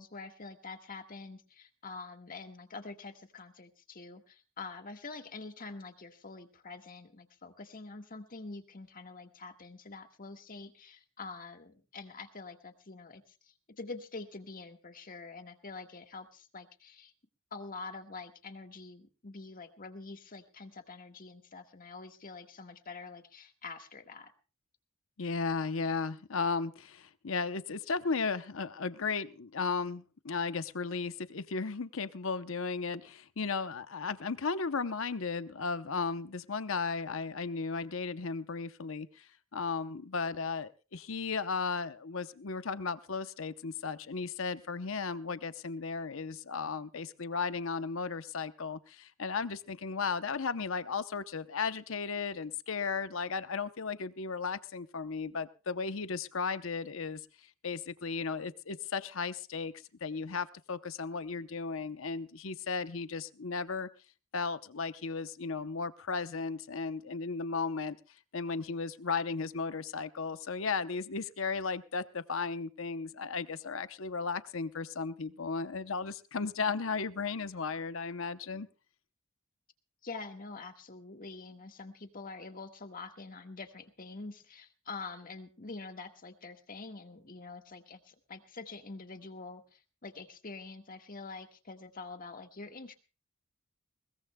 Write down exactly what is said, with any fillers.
where I feel like that's happened, um, and like other types of concerts too. Uh, I feel like anytime like you're fully present, like focusing on something, you can kind of like tap into that flow state. Um, and I feel like that's, you know, it's it's a good state to be in for sure. And I feel like it helps like a lot of like energy be like release like pent up energy and stuff. And I always feel like so much better like after that. Yeah, yeah. Um, yeah, it's it's definitely a a, a great, um, I guess, release if, if you're capable of doing it. You know, I, I'm kind of reminded of um, this one guy I, I knew. I dated him briefly, um, but uh, he uh, was. We were talking about flow states and such, and he said for him, what gets him there is um, basically riding on a motorcycle. And I'm just thinking, wow, that would have me like all sorts of agitated and scared. Like, I, I don't feel like it'd be relaxing for me. But the way he described it is basically, you know, it's it's such high stakes that you have to focus on what you're doing. And he said he just never felt like he was, you know, more present and and in the moment than when he was riding his motorcycle. So yeah, these these scary, like death defying things, I, I guess, are actually relaxing for some people. It all just comes down to how your brain is wired, I imagine. Yeah, no, absolutely. You know, some people are able to lock in on different things. Um, and you know, that's like their thing. And, you know, it's like it's like such an individual like experience, I feel like, because it's all about like your interest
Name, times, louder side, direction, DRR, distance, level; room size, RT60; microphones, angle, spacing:
voice 1, 0.0-17.1 17.5-24.3 80.0-92.9, left 3 dB, 45° left, 6 dB, 1.6 m, -46 dB
voice 2, 25.2-39.3 39.5-57.2 57.6-59.7 60.0-63.9 64.3-68.0 68.3-78.7, left 4 dB, 70° left, 12 dB, 0.8 m, -35 dB
21.0 x 20.0 x 2.3 m, 0.32 s
head